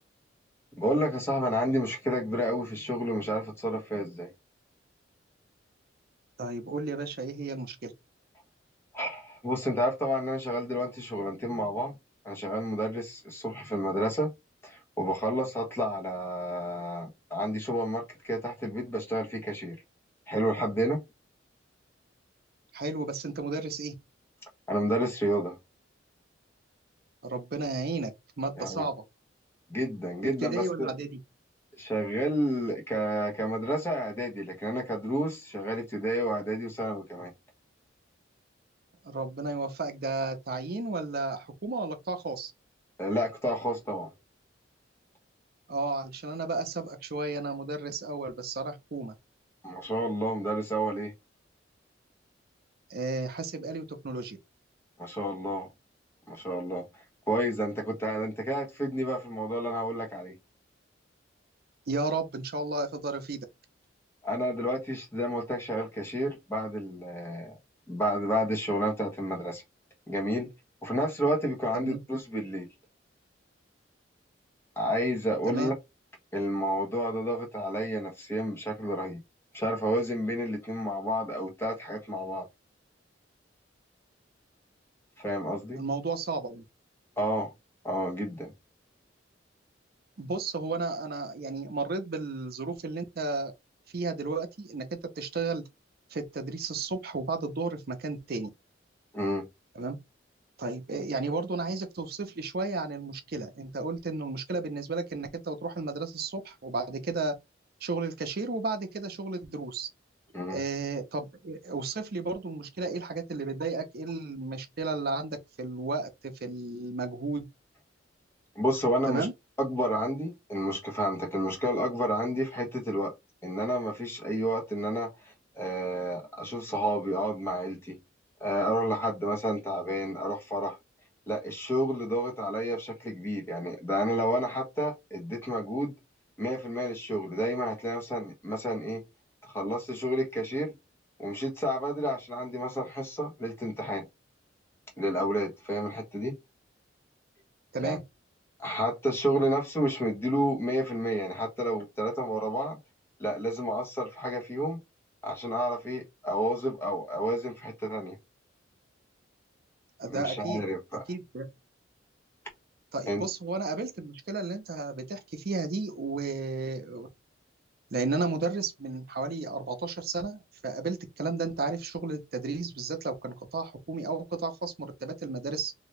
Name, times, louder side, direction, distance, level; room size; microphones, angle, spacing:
voice 1, 0.8-4.3 8.9-11.9 12.2-14.3 14.6-19.8 20.3-21.0 24.7-25.5 28.6-28.9 29.7-30.9 31.8-37.3 43.0-44.1 49.6-51.1 55.0-55.7 56.3-60.3 64.2-67.5 67.9-69.6 70.1-70.5 70.8-72.7 74.8-75.7 76.3-79.2 79.5-82.5 85.2-85.8 87.2-87.5 87.8-88.5 99.1-99.4 110.3-110.6 118.5-119.3 119.6-123.1 123.4-128.0 128.4-130.7 131.3-135.9 136.4-139.0 139.4-140.7 141.2-144.1 145.0-146.3 147.8-148.0 148.6-152.8 153.2-154.8 155.2-158.2 160.1-161.0 163.1-163.2, equal, 15° left, 1.2 m, -30 dB
voice 2, 6.4-7.9 22.7-23.9 27.2-28.1 28.4-29.0 30.2-31.2 39.0-42.5 45.7-49.2 52.9-54.4 61.9-63.4 71.7-72.0 75.5-75.7 85.8-86.6 90.2-93.5 93.9-95.6 96.1-98.5 99.8-100.0 100.6-107.3 107.8-109.9 110.5-117.5 119.1-119.3 147.7-148.0 160.0-160.6 161.1-161.5 162.9-167.1 167.9-175.7, right 3 dB, 55° right, 0.6 m, -33 dB
2.8 x 2.8 x 3.2 m
head